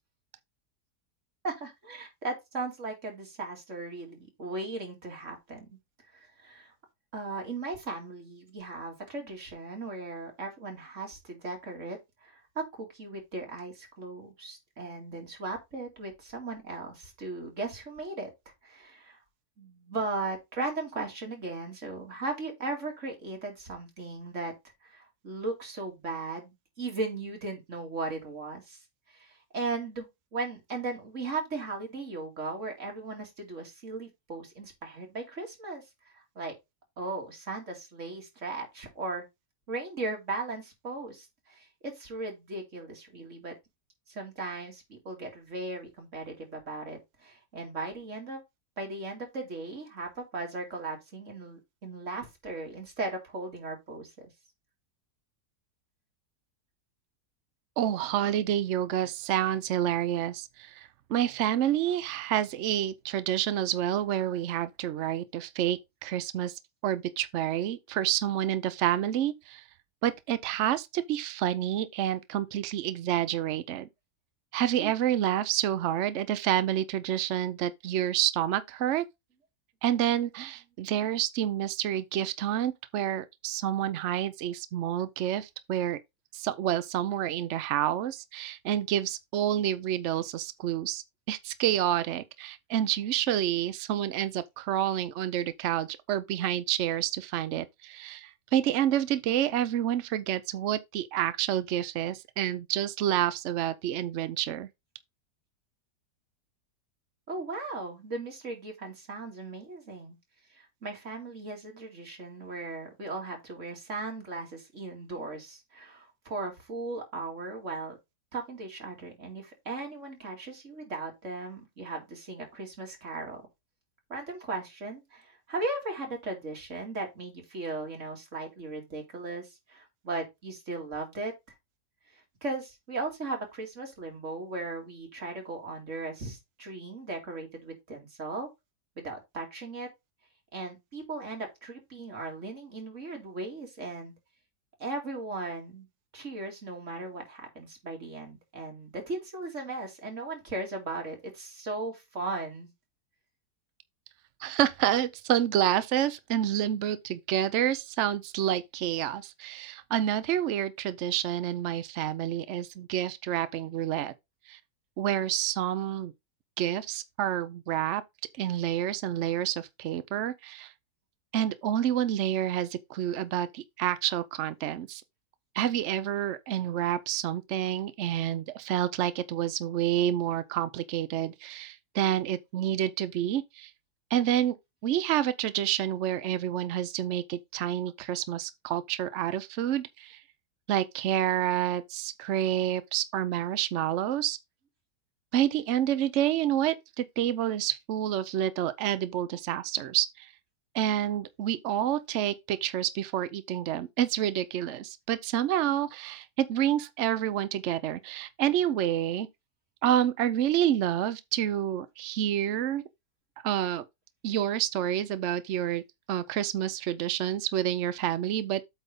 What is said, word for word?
That sounds like a disaster, really, waiting to happen. Uh, in my family, we have a tradition where everyone has to decorate a cookie with their eyes closed and then swap it with someone else to guess who made it. But random question again. So, have you ever created something that looks so bad even you didn't know what it was? And when and then we have the holiday yoga where everyone has to do a silly pose inspired by Christmas. Like, oh, Santa's sleigh stretch or reindeer balance pose. It's ridiculous really, but sometimes people get very competitive about it. And by the end of by the end of the day, half of us are collapsing in in laughter instead of holding our poses. Oh, holiday yoga sounds hilarious. My family has a tradition as well where we have to write a fake Christmas obituary for someone in the family, but it has to be funny and completely exaggerated. Have you ever laughed so hard at a family tradition that your stomach hurt? And then there's the mystery gift hunt where someone hides a small gift where so, well somewhere in the house and gives only riddles as clues. It's chaotic, and usually someone ends up crawling under the couch or behind chairs to find it. By the end of the day, everyone forgets what the actual gift is and just laughs about the adventure. Oh wow, the mystery gift hunt sounds amazing. My family has a tradition where we all have to wear sunglasses indoors for a full hour while talking to each other. And if anyone catches you without them, you have to sing a Christmas carol. Random question. Have you ever had a tradition that made you feel, you know, slightly ridiculous, but you still loved it? Because we also have a Christmas limbo where we try to go under a string decorated with tinsel without touching it, and people end up tripping or leaning in weird ways, and everyone cheers no matter what happens by the end. And the tinsel is a mess, and no one cares about it. It's so fun. Sunglasses and limbo together sounds like chaos. Another weird tradition in my family is gift wrapping roulette, where some gifts are wrapped in layers and layers of paper, and only one layer has a clue about the actual contents. Have you ever unwrapped something and felt like it was way more complicated than it needed to be? And then we have a tradition where everyone has to make a tiny Christmas sculpture out of food, like carrots, grapes, or marshmallows. By the end of the day, you know what? The table is full of little edible disasters. And we all take pictures before eating them. It's ridiculous, but somehow it brings everyone together. Anyway, um, I really love to hear uh, your stories about your uh, Christmas traditions within your family, but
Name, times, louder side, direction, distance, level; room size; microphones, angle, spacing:
voice 1, 1.4-5.8 6.1-6.7 7.1-12.4 12.7-18.3 18.6-19.2 19.6-24.5 24.8-28.8 29.1-35.8 36.1-36.5 37.0-39.3 39.7-43.5 44.1-48.4 48.8-54.3 107.3-110.2 110.5-118.0 118.3-123.4 124.1-131.3 132.1-138.5 139.0-139.9 140.5-144.1 144.8-145.9 146.1-152.7, right 3 dB, 45° right, 2.7 m, -37 dB
voice 2, 57.8-66.5 66.8-69.6 70.0-73.9 74.5-79.0 79.8-86.0 86.3-104.7 154.4-164.1 164.5-164.6 165.0-166.1 166.6-168.0 168.4-170.7 171.3-175.0 175.5-183.7 184.1-184.6 184.8-190.2 190.7-194.4 195.3-200.3 200.7-209.3 209.8-212.8 213.4-213.8 214.2-215.8 216.1-218.6, right 11 dB, 75° right, 0.6 m, -28 dB
8.3 x 3.4 x 5.2 m
omnidirectional pair, 1.8 m